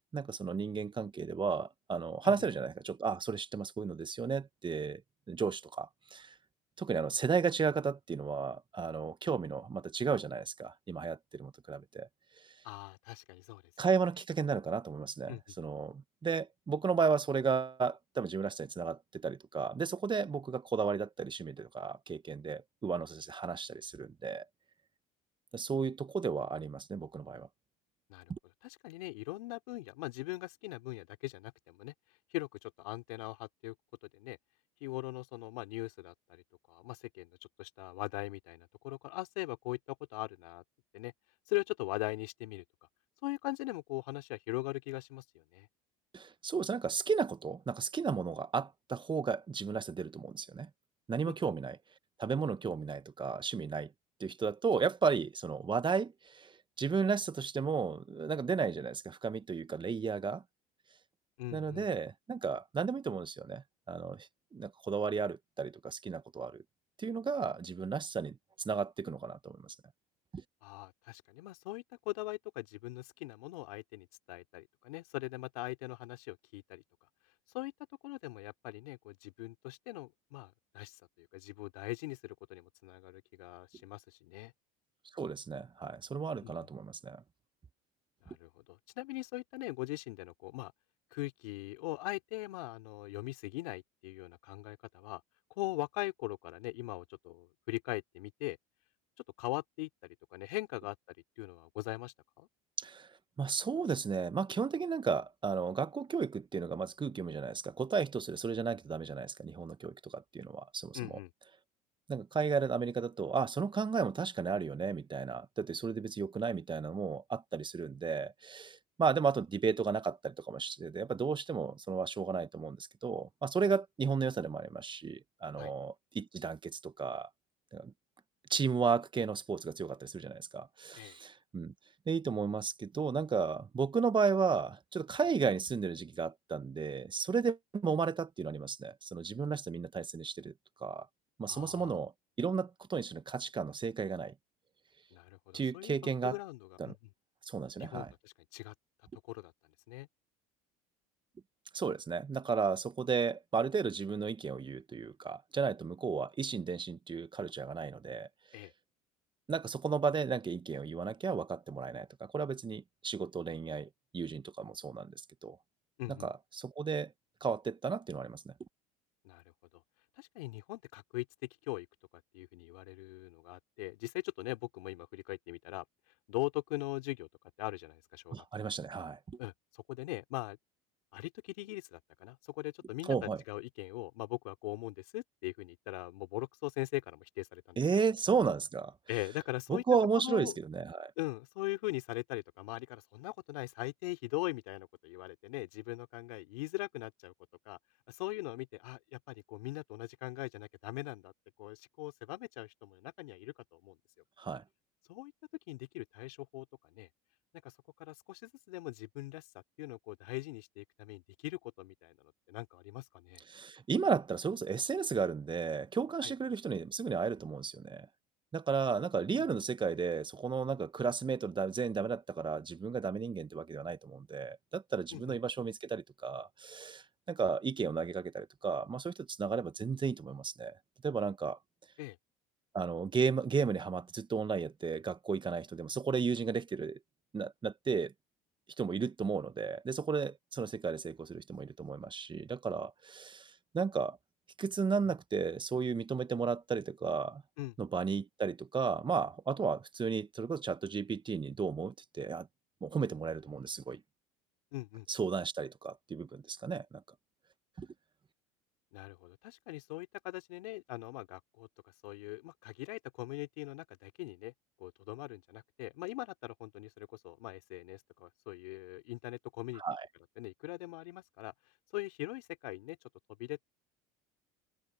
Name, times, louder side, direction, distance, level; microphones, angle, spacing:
voice 1, 0.1-5.0 5.3-6.3 6.8-12.1 13.8-24.4 25.5-27.5 28.3-28.4 46.1-50.7 51.1-51.8 52.2-53.9 54.2-56.5 56.8-60.4 61.5-66.6 67.0-68.4 68.6-69.7 70.3-70.4 85.1-87.2 102.8-103.1 103.4-111.0 112.1-127.3 127.7-127.9 128.5-131.7 132.1-140.5 140.8-141.1 141.4-142.1 142.4-144.3 145.5-146.3 146.8-146.9 147.4-148.1 151.7-158.3 159.5-165.1 165.4-165.6 166.1-167.1 167.4-168.5 178.3-179.4 183.1-183.4 187.8-188.9 189.7-191.1 204.4-204.6 213.5-218.1 218.5-230.8 231.0-231.6 232.7-237.0 237.3-238.1 238.8-244.2 244.6-247.4 247.8-252.5 252.8-254.0 255.1-257.0 257.8-257.9 269.7-270.1, right 5 dB, 25° right, 1.4 m, -34 dB
voice 2, 12.6-13.6 15.3-15.4 28.1-28.3 28.6-31.9 32.3-33.7 34.1-34.4 34.8-36.4 36.7-37.3 37.6-40.6 40.9-41.1 41.5-42.6 43.2-45.7 51.3-51.4 61.4-61.9 70.6-76.8 77.5-77.7 78.0-84.5 86.4-86.5 88.2-90.7 91.1-95.2 95.6-98.6 99.4-99.9 100.3-100.9 101.4-102.5 110.9-111.3 125.6-125.7 131.0-131.2 141.5-142.0 145.1-146.0 146.2-147.1 147.8-148.7 149.3-149.5 149.9-150.1 158.5-158.7 166.0-166.3 169.2-169.4 170.2-171.9 172.3-175.8 176.3-177.3 177.6-178.7 179.4-179.5 179.9-180.6 181.1-188.0 189.1-189.8 190.2-190.5 191.2-197.3 197.6-197.8 198.1-201.3 201.6-203.9 205.1-205.3 205.7-206.7 206.9-207.1 207.6-207.7 208.0-212.1 212.5-213.4 216.2-216.3 219.3-219.4 225.1-225.3 232.0-232.2 247.6-247.7 254.7-255.1 258.9-261.7 262.0-264.5 264.8-269.8 270.4-271.5 271.9-273.0 273.4-273.6, left 22 dB, 80° left, 3.4 m, -41 dB
hypercardioid pair, 85°, 18 cm